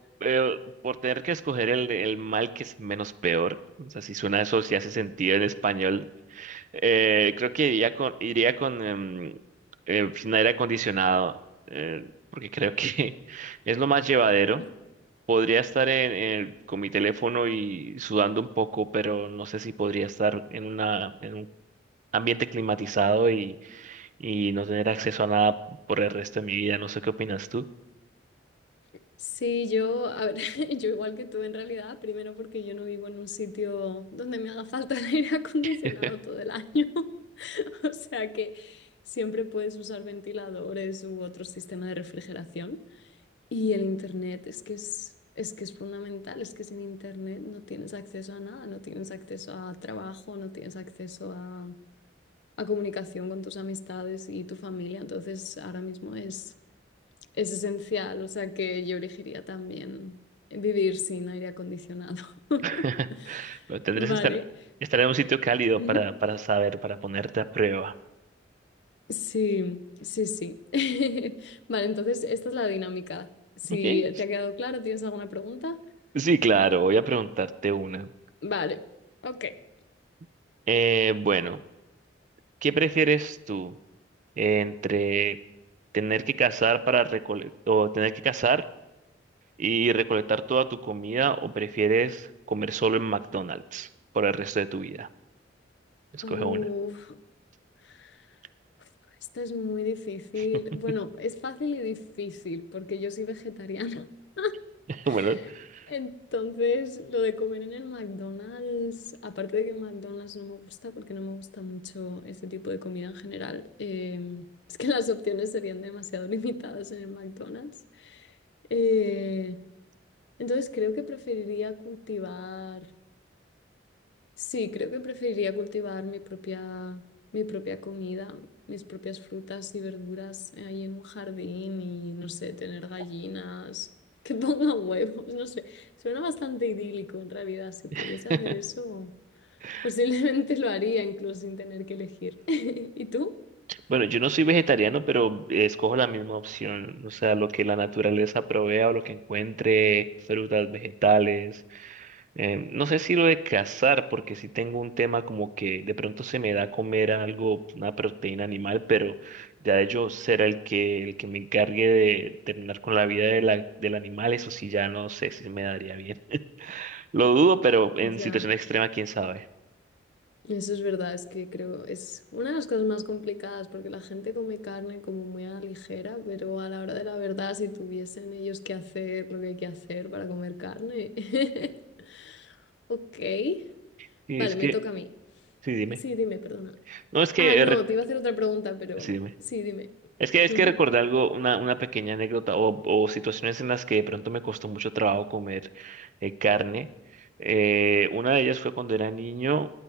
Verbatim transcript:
eh, por tener que escoger el, el mal que es menos peor, o sea, si suena eso, si hace sentido en español, eh, creo que iría con, iría con em, eh, sin aire acondicionado, eh, porque creo que es lo más llevadero. Podría estar en, en- con mi teléfono y sudando un poco, pero no sé si podría estar en una, en un ambiente climatizado y, y no tener acceso a nada por el resto de mi vida. No sé qué opinas tú. Sí, yo, a ver, yo igual que tú en realidad, primero porque yo no vivo en un sitio donde me haga falta el aire acondicionado todo el año, o sea que siempre puedes usar ventiladores u otro sistema de refrigeración. Y el internet es que es, es que es fundamental, es que sin internet no tienes acceso a nada, no tienes acceso a trabajo, no tienes acceso a, a comunicación con tus amistades y tu familia, entonces ahora mismo es es esencial, o sea que yo elegiría también vivir sin aire acondicionado. Pero tendrás que estar, Vale. estar en un sitio cálido para, para saber, para ponerte a prueba. Sí, sí, sí. Vale, entonces esta es la dinámica. ¿Ok? Si te ha quedado claro, ¿tienes alguna pregunta? Sí, claro, voy a preguntarte una. Vale, ok. Eh, bueno, ¿qué prefieres tú entre tener que cazar para recole- o tener que cazar y recolectar toda tu comida o prefieres comer solo en McDonald's por el resto de tu vida? Escoge una. Uf, esta es muy difícil. Bueno, es fácil y difícil porque yo soy vegetariana. Bueno, Entonces, lo de comer en el McDonald's, aparte de que McDonald's no me gusta porque no me gusta mucho ese tipo de comida en general, eh, es que las opciones serían demasiado limitadas en el McDonald's. Eh, entonces, creo que preferiría cultivar, sí, creo que preferiría cultivar mi propia, mi propia comida, mis propias frutas y verduras ahí en un jardín y, no sé, tener gallinas que pongan huevos, no sé. Suena bastante idílico en realidad. Si pudiese hacer eso, posiblemente lo haría incluso sin tener que elegir. ¿Y tú? bueno, yo no soy vegetariano, pero escojo la misma opción. O sea, lo que la naturaleza provea o lo que encuentre, frutas, vegetales. Eh, no sé si lo de cazar, porque sí tengo un tema como que de pronto se me da comer algo, una proteína animal, pero ya de yo ser el que, el que me encargue de terminar con la vida de la- del animal, eso sí ya no sé si me daría bien. Lo dudo, pero en Ya, situación extrema, quién sabe. eso es verdad, es que creo es una de las cosas más complicadas porque la gente come carne como muy a la ligera, pero a la hora de la verdad, si tuviesen ellos que hacer lo que hay que hacer para comer carne. Ok, Y es vale, me toca a que, mí. sí, dime. Sí, dime, perdona. No, es Ah, que, eh, no, te rec- iba a hacer otra pregunta, sí, pero dime. sí, dime. Es que es que Ujú. recordé algo, una, una pequeña anécdota o, o situaciones en las que de pronto me costó mucho trabajo comer eh, carne. Eh, una de ellas fue cuando era niño.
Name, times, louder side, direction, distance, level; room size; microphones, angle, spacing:
voice 1, 0.2-0.6 0.8-6.0 6.3-9.4 9.9-11.4 11.7-12.1 12.3-14.6 15.3-21.5 22.1-25.5 25.9-27.6 36.0-36.1 62.6-62.9 63.3-64.4 64.9-67.9 73.7-74.0 76.1-78.1 80.7-81.6 82.6-83.7 84.4-85.4 85.9-88.6 89.6-93.9 94.1-95.1 96.1-96.6 105.0-105.8 137.9-138.5 139.6-139.9 143.9-169.4 184.3-184.8 185.6-186.0 186.9-187.8 189.0-189.3 190.2-196.9 197.4-199.7, right 5 dB, 40° right, 0.4 m, -25 dB
voice 2, 29.2-37.1 37.4-42.8 43.5-45.1 45.4-51.8 52.6-56.5 57.4-60.2 60.5-62.8 63.2-63.6 63.9-64.4 65.8-66.1 69.1-73.3 73.6-75.8 78.4-78.8 79.2-79.5 96.2-97.2 98.0-98.2 99.3-104.1 104.4-104.5 105.1-105.3 105.9-114.4 114.8-117.7 118.0-118.3 118.7-119.6 120.4-122.9 124.4-127.0 127.3-128.4 128.7-133.9 134.2-139.1 139.8-143.3 168.0-168.5 170.4-181.7 182.0-182.5 182.9-183.7 184.4-185.1 186.0-186.7 187.4-189.2 189.5-189.9 190.5-190.7, left 4 dB, 65° left, 0.5 m, -32 dB
17.5 x 10.5 x 3.5 m
head